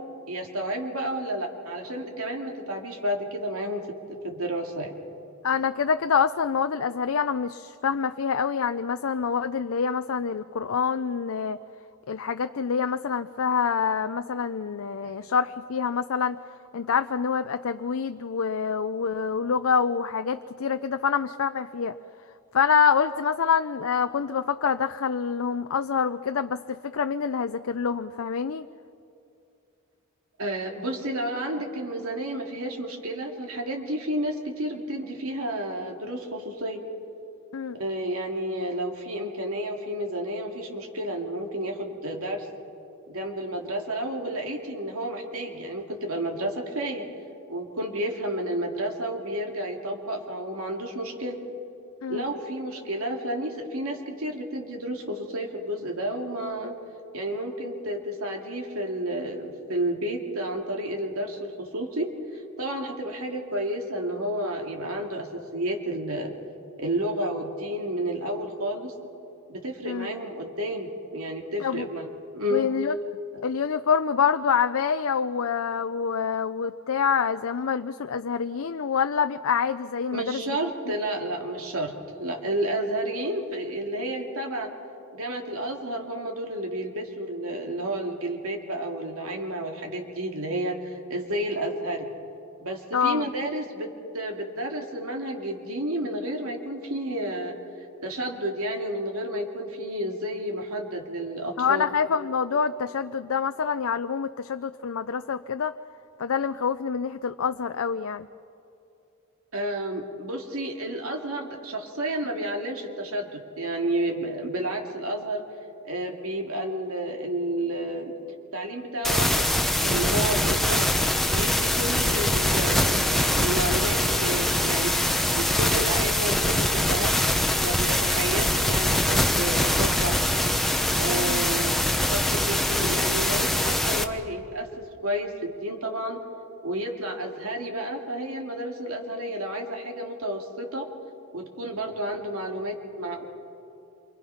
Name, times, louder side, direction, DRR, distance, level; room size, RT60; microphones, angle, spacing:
voice 1, 0.3-5.0 30.4-36.8 37.7-42.5 43.1-47.0 47.5-51.4 52.1-56.7 57.1-62.1 62.3-66.3 66.8-68.9 69.5-72.1 72.3-72.7 80.1-81.9 82.2-84.7 85.1-92.1 92.6-93.9 94.1-97.5 98.0-101.9 109.5-115.4 115.8-118.1 118.5-120.9 121.3-124.9 125.3-127.1 127.6-130.2 131.0-131.8 132.1-134.7 135.0-136.2 136.6-140.9 141.3-143.2, right 1 dB, 80° right, 2 dB, 2.4 m, -31 dB
voice 2, 5.4-11.6 12.1-16.4 16.7-22.0 22.5-28.7 37.5-37.8 52.0-52.2 69.9-70.1 71.6-71.9 72.5-72.9 73.4-80.4 92.9-93.3 101.6-105.7 106.2-108.3 131.1-131.4, left 6 dB, 70° left, 10 dB, 0.5 m, -26 dB
sound 1, 119.0-134.0, left 1 dB, ahead, 0.9 m, -23 dB
27.0 x 24.5 x 5.8 m, 2.7 s
head